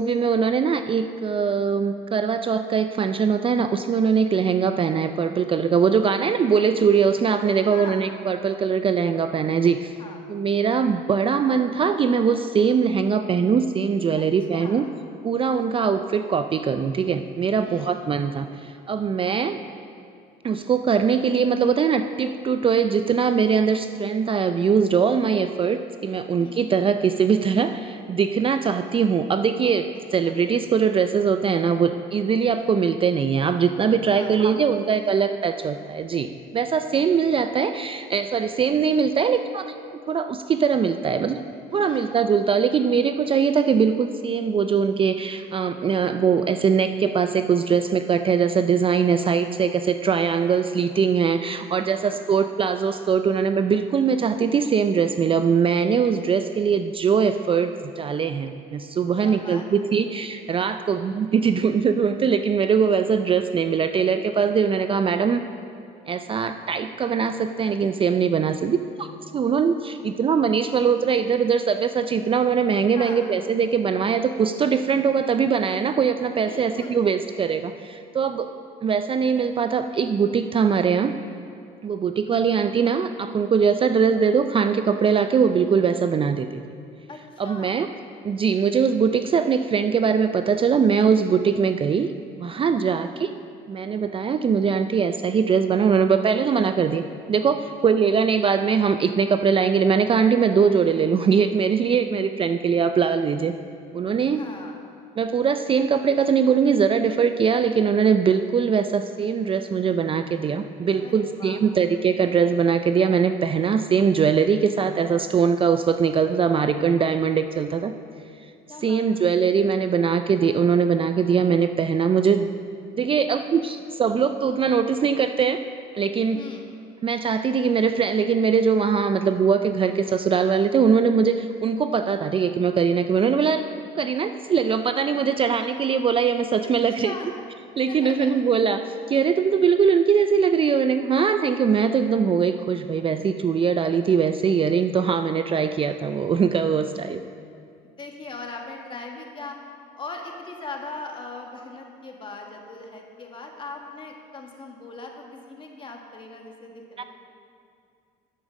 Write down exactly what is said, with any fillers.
Movie में उन्होंने ना एक अ, करवा चौथ का एक फंक्शन होता है ना, उसमें उन्होंने एक लहंगा पहना है पर्पल कलर का। वो जो गाना है ना बोले चूड़ियाँ, उसमें आपने देखा होगा उन्होंने एक हाँ, पर्पल कलर का लहंगा पहना है। जी। हाँ। तो मेरा बड़ा मन था कि मैं वो सेम लहंगा पहनूँ, सेम ज्वेलरी अच्छा, पहनूँ, पूरा उनका आउटफिट कॉपी करूँ, ठीक है? मेरा बहुत हुँ, मन था। अब मैं उसको करने के लिए मतलब होता है ना टिप टू टॉय जितना मेरे अंदर strength I have used all my efforts कि मैं उनकी हुँ, तरह किसी भी तरह दिखना चाहती हूँ। अब देखिए सेलिब्रिटीज़ को जो ड्रेसेस होते हैं ना वो ईज़िली आपको मिलते नहीं हैं। आप जितना भी ट्राई कर हाँ, लीजिए उनका एक बिल्कुल। अलग टच होता है। जी, वैसा सेम मिल जाता है अ, सॉरी सेम नहीं मिलता है लेकिन होता है ना कि थोड़ा उसकी तरह मिलता है मतलब थोड़ा मिलता-जुलता लेकिन मेरे को चाहिए था कि बिल्कुल सेम वो जो उनके अ, न वो ऐसे नेक के पास एक उस ड्रेस में कट है जैसा डिज़ाइन है, साइड से एक ऐसे ट्रायंगल स्लीटिंग है और जैसा स्कर्ट प्लाज़ो स्कर्ट उन्होंने मैं बिल्कुल मैं चाहती थी सेम ड्रेस मिले। अब मैंने उस ड्रेस के लिए जो एफर्ट्स डाले हैं, मैं सुबह क्या बात निकलती है! थी, रात को घर आती थी ढूँढते-ढूँढते लेकिन मेरे को वैसा ड्रेस नहीं मिला। टेलर के पास गई उन्होंने कहा मैडम ऐसा टाइप का बना सकते हैं लेकिन सेम नहीं बना सकते क्योंकि ऑब्वियसली उन्होंने इतना मनीष मल्होत्रा इधर-उधर सब्यसाची इतना उन्होंने महँगे-महँगे हाँ, पैसे देके बनवाया है तो कुछ तो डिफरेंट होगा तभी बनाया ना, कोई अपना पैसे ऐसे बिल्कुल। क्यों वेस्ट करेगा? तो अब वैसा नहीं मिल पाता। एक बुटीक था हमारे यहाँ, वो बुटीक वाली आंटी ना आप उनको जैसा ड्रेस दे दो, थान के कपड़े लाके वो बिल्कुल वैसा बना देती थी। अब अच्छा, मैं जी, मुझे उस बुटीक से अपने एक फ्रेंड के बारे में पता चला, मैं उस बुटीक में गई, वहाँ जाके मैंने बताया कि मुझे आंटी ऐसा ही ड्रेस बना उन्होंने ब पहले तो मना कर दिए। देखो कोई लेगा नहीं बाद में हम इतने कपड़े लाएँगे नहीं, मैंने कहा आंटी मैं दो जोड़े ले लूँगी, एक मेरे लिए, एक मेरी फ्रेंड के लिए आप ला लीजिए। उन्होंने हाँ, मैं पूरा सेम कपड़े का तो नहीं बोलूँगी, ज़रा डिफ़र किया लेकिन उन्होंने बिल्कुल वैसा सेम ड्रेस मुझे बना के दिया। बिल्कुल अरे सेम वाह! तरीके का ड्रेस बना के दिया, मैंने पहना सेम ज्वेलरी के साथ ऐसा स्टोन का उस वक़्त निकलता था, अमेरिकन डायमंड एक चलता था। क्या सेम बात है! ज्वेलरी मैंने बना के दी उन्होंने बना के दिया, मैंने पहना मुझे देखिए अब सब लोग तो उतना नोटिस नहीं करते हैं, लेकिन हुँ, मैं चाहती थी कि मेरे फ्रेंड लेकिन मेरे जो वहाँ मतलब बुआ के घर के ससुराल वाले थे, उन्होंने मुझे उनको पता था ठीक है कि मैं करीना की बहन उन्होंने बोला, "करीना कैसी लग रही हो?" पता नहीं मुझे चढ़ाने के लिए बोला या मैं सच में लग रही अच्छा। थी। लेकिन उन्होंने बोला कि, "अरे! तुम तो बिल्कुल उनकी जैसी लग रही हो।" मैंने कहा, "हाँ, थैंक यू।" मैं तो एकदम हो गई खुश भई वैसे ही चूड़ियाँ डाली थी, वैसे इयररिंग तो हाँ, मैंने ट्राई किया था वो उनका वो स्टाइल। देखिए और आपने ट्राई भी किया और इतनी ज़्यादा अ, मेहनत के बाद, जद्दोजहद के बाद आपने कम से कम बोला तो किसी ने कि आप करीना जैसे दिख रहे हैं।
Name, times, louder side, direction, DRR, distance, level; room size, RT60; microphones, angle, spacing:
voice 1, 0.0-9.9 10.3-14.8 15.2-19.6 20.4-41.4 41.7-65.4 66.1-69.1 69.3-78.5 78.8-81.1 81.8-86.6 87.4-87.9 88.2-92.1 92.4-93.3 93.7-97.0 97.3-103.5 103.9-104.4 105.2-117.9 118.8-122.4 122.9-125.6 125.9-126.4 127.0-133.6 134.0-137.1 137.8-147.2 157.0-157.1, right 6 dB, 30° right, 9 dB, 0.4 m, -21 dB
voice 2, 7.6-8.0 10.0-10.2 14.2-14.3 14.5-14.9 17.5-18.0 26.4-26.8 30.2-30.3 34.1-35.2 41.7-42.1 52.4-52.5 59.2-60.0 72.9-73.2 76.3-77.0 82.3-82.6 87.1-87.8 92.9-93.2 104.3-104.8 111.0-111.6 118.7-119.0 126.3-126.7 136.6-136.7 137.0-137.3 137.9-138.3 147.8-149.6 150.0-157.0, left 3 dB, 30° left, 1 dB, 1.5 m, -39 dB
11.0 x 7.0 x 6.3 m, 2.4 s
cardioid pair, 110°, 17 cm